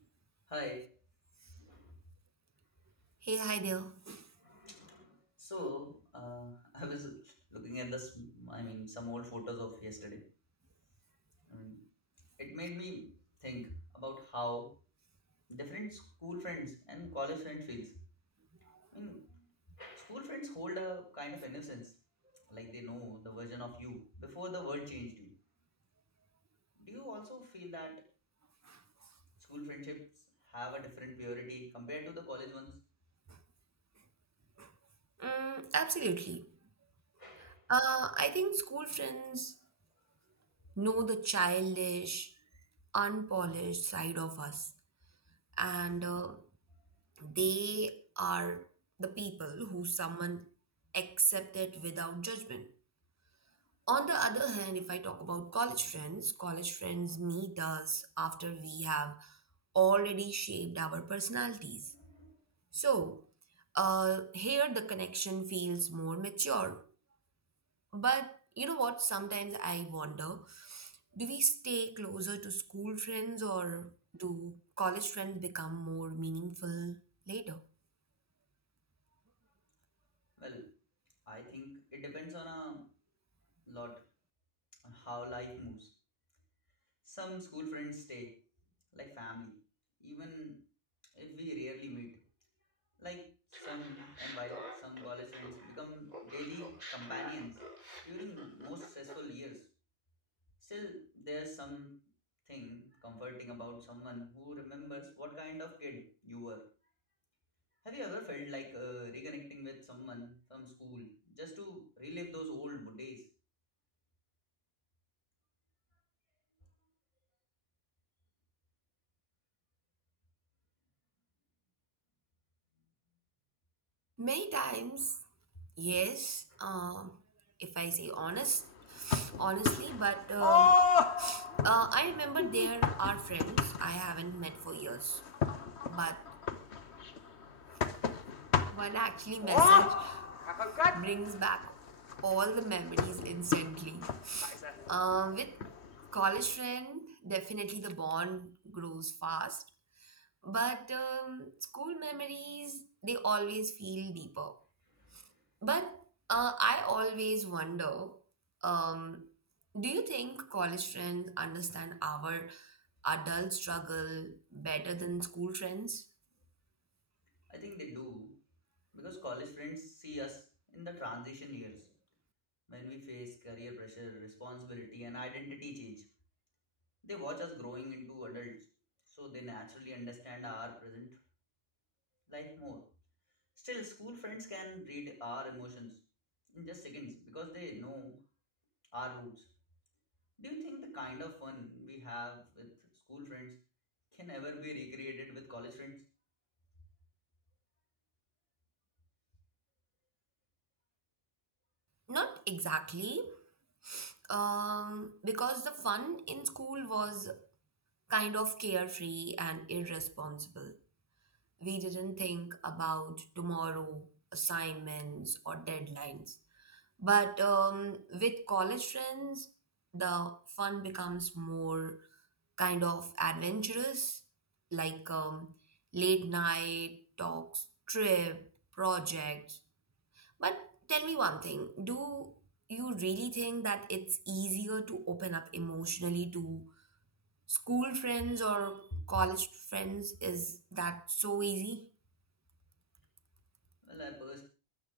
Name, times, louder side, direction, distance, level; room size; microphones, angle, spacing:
voice 1, 0.5-0.9 1.6-2.0 4.4-10.2 11.5-11.8 12.4-13.1 13.4-14.7 15.5-18.0 18.9-19.4 19.8-21.9 22.3-25.3 26.8-28.0 29.5-30.1 30.4-32.8 37.2-37.7 61.9-62.4 80.4-80.7 81.3-82.8 83.7-84.0 84.8-85.9 87.1-88.4 88.9-89.6 90.0-90.6 91.1-92.2 93.0-97.6 98.0-99.6 100.6-102.0 102.5-106.7 107.8-113.3 155.0-155.2 167.5-168.4 168.9-170.4 170.7-171.9 172.7-176.0 177.0-178.7 179.2-181.1 182.3-182.8 183.6-186.0 186.5-188.2 188.9-189.5 190.4-192.7 193.1-193.5 194.1-196.0 243.8-244.4, left 1 dB, 30° left, 6.0 m, -45 dB
voice 2, 3.2-4.3 28.6-28.8 33.3-33.4 34.6-34.7 35.2-36.5 37.4-39.5 40.8-42.3 42.9-44.7 45.6-46.4 47.2-48.6 49.0-50.5 50.9-52.7 53.9-59.4 59.7-61.9 62.7-63.3 63.7-66.8 67.9-73.9 74.2-77.0 77.3-77.6 124.2-125.1 125.8-127.2 127.6-128.6 128.9-130.8 131.2-135.2 135.9-136.2 138.7-140.2 140.9-141.8 142.2-144.6 144.9-145.7 146.1-149.6 150.0-150.1 150.4-154.6 155.6-156.0 156.3-158.2 158.6-159.3 159.7-162.8 163.0-166.1 202.1-203.4 203.8-207.4 208.1-210.8 211.6-216.4 216.6-219.5 219.9-222.0 222.6-224.2 224.7-225.5 225.9-228.5 228.8-229.6 230.2-232.3 232.7-236.7 237.5-241.9, right 5 dB, 15° right, 0.8 m, -35 dB
Laughter, 93.5-95.8 96.1-99.3, equal, 35° right, 5.8 m, -48 dB
sound 1, 129.1-130.0 130.4-134.2 134.9-135.0 135.3-137.2 137.8-138.9 139.4-142.2 143.0-144.9 145.3-145.4 145.6-145.7 146.4-146.5, left 6 dB, 70° left, 1.4 m, -29 dB
22.5 x 13.5 x 3.7 m
omnidirectional pair, 1.2 m